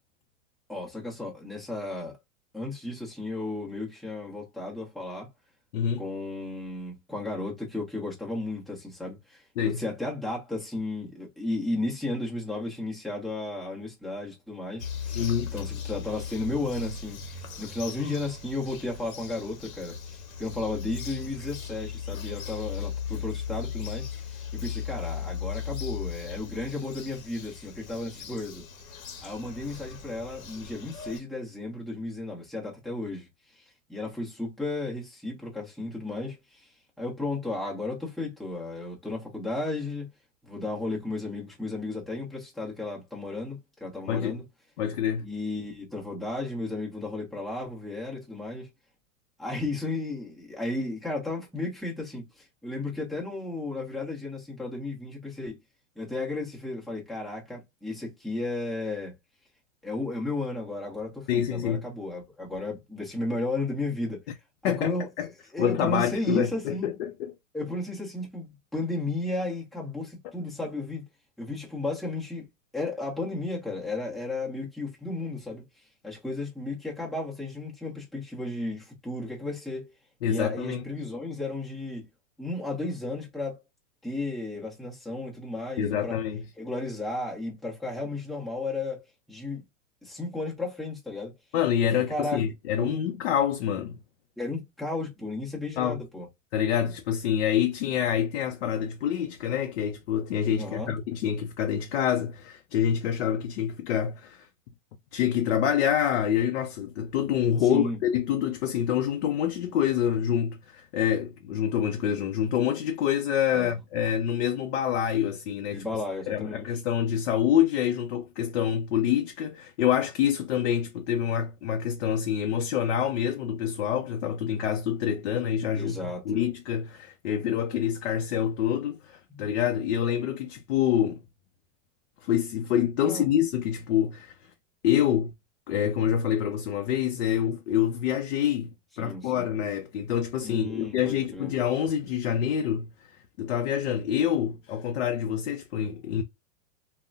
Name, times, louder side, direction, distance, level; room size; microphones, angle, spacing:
voice 1, 0.7-2.2 2.5-5.3 6.0-28.6 29.2-33.3 33.5-33.6 33.9-36.7 37.0-40.1 40.5-44.4 45.2-48.7 49.4-55.6 56.0-59.1 59.8-64.2 64.6-66.9 67.5-71.0 71.4-72.5 72.7-75.6 76.0-79.9 80.3-82.1 82.4-83.6 84.0-86.2 86.6-89.0 89.3-89.6 90.0-91.3 92.1-92.4 92.8-93.0 94.4-96.3 100.5-100.9 107.7-108.0 113.5-113.7 115.7-116.7 125.7-126.3 129.3-129.5 133.0-133.3 139.0-139.5 140.4-141.5, left 2 dB, ahead, 0.8 m, -34 dB
Bird vocalization bird call bird song, 14.8-31.2, left 7 dB, 85° left, 0.9 m, -37 dB
voice 2, 15.1-15.5 44.1-44.4 44.8-45.3 61.3-61.8 64.6-65.3 65.6-67.3 80.2-80.8 85.8-86.4 91.5-94.0 95.8-96.0 96.5-104.5 105.1-115.8 116.3-131.2 132.2-134.3 134.8-135.3 135.7-142.9 143.4-146.2, left 9 dB, 55° left, 0.6 m, -26 dB
3.8 x 2.2 x 2.3 m
supercardioid pair, 155°, 40 cm